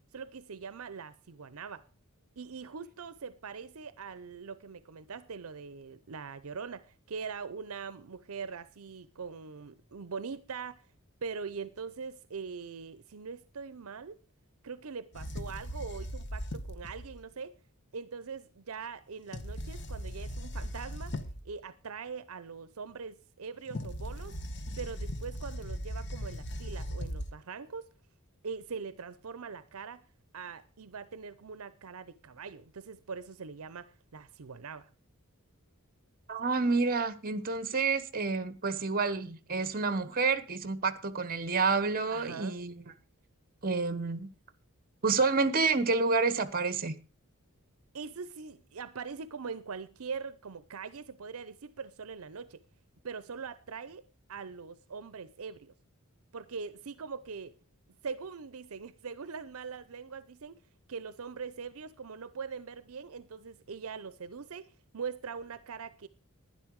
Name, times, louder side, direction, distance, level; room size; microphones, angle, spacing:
voice 1, 0.1-1.8 2.4-10.8 11.2-14.2 14.6-17.6 17.9-24.4 24.8-27.9 28.4-30.0 30.3-34.9 42.1-42.6 47.9-52.6 53.0-54.0 54.3-55.7 56.3-57.6 58.0-60.6 60.9-66.1, right 5 dB, 70° right, 0.6 m, -42 dB
sound 1, 15.1-17.2 19.3-21.5 23.7-27.3, equal, 55° left, 1.0 m, -38 dB
voice 2, 36.3-42.8 43.6-44.3 45.0-46.9, right 4 dB, 40° right, 1.0 m, -29 dB
11.5 x 10.5 x 4.7 m
head